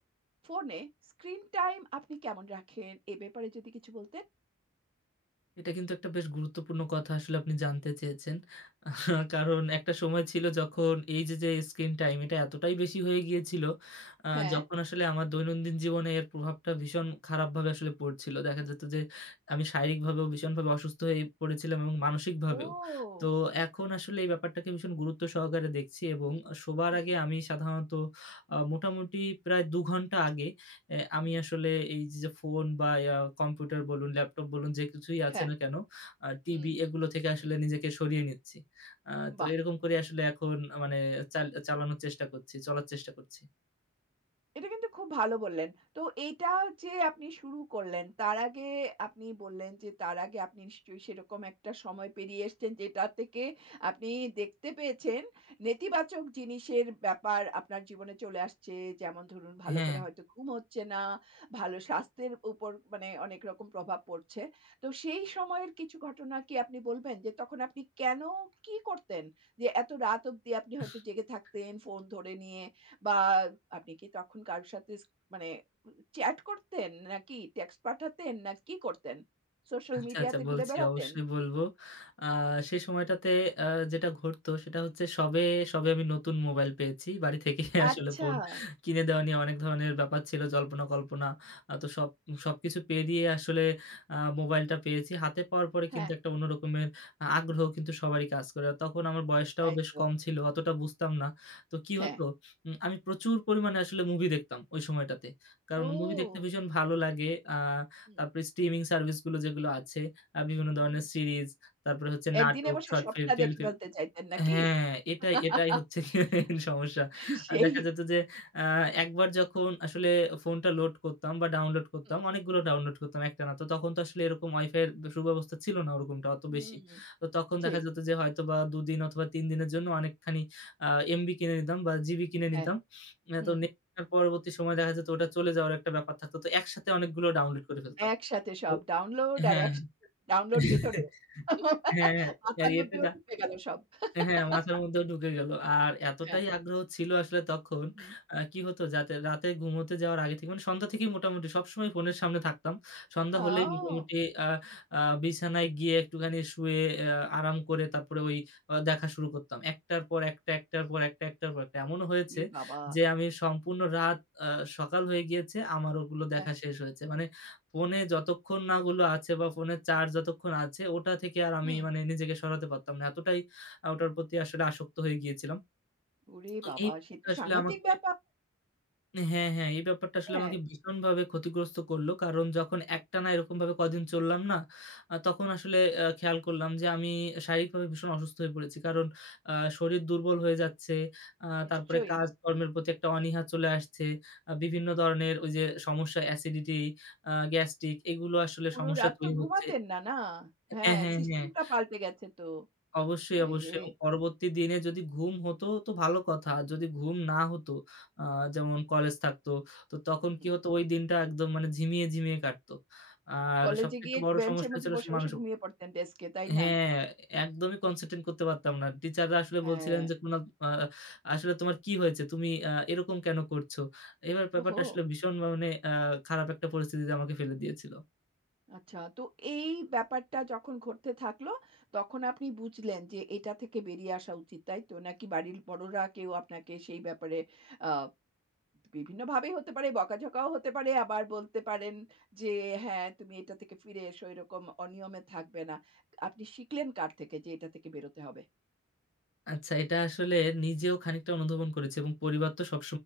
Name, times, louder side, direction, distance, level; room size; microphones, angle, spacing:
voice 1, 0.4-0.9 1.2-4.2 14.3-14.6 22.5-23.3 26.9-27.0 31.2-31.3 35.3-35.5 36.5-36.7 39.3-39.5 44.6-60.1 60.4-69.3 69.6-75.0 75.3-79.2 79.7-81.2 87.8-88.6 95.9-96.1 99.6-100.0 102.0-102.2 105.8-106.4 108.1-108.2 112.3-114.7 115.3-115.8 117.2-117.8 126.5-127.0 127.6-127.8 132.5-132.7 133.4-133.7 138.0-139.7 140.3-141.1 141.5-143.1 143.4-144.1 146.2-146.4 148.0-148.1 153.3-154.0 162.3-163.0 166.4-166.5 171.6-171.9 176.3-177.0 177.4-178.1 180.3-180.6 191.9-192.2 198.8-201.1 201.4-202.7 203.4-203.9 213.6-216.7 219.6-220.1 224.5-225.0 228.7-231.6 231.9-238.1 238.9-242.1 242.3-243.6 243.8-245.8 246.2-248.4, right 3 dB, 25° right, 0.6 m, -35 dB
voice 2, 5.6-38.4 38.8-43.1 59.7-60.0 79.9-102.3 102.6-111.5 111.9-113.5 114.3-115.8 116.1-133.7 134.0-136.0 136.4-137.9 138.7-138.8 139.4-139.8 140.5-141.0 141.9-142.3 142.6-143.1 144.2-175.6 176.6-176.9 177.2-177.9 179.1-199.7 200.8-201.5 202.9-213.8 214.1-215.4 216.5-228.0 249.5-253.0, left 1 dB, 65° left, 0.9 m, -31 dB
5.9 x 2.9 x 2.4 m
head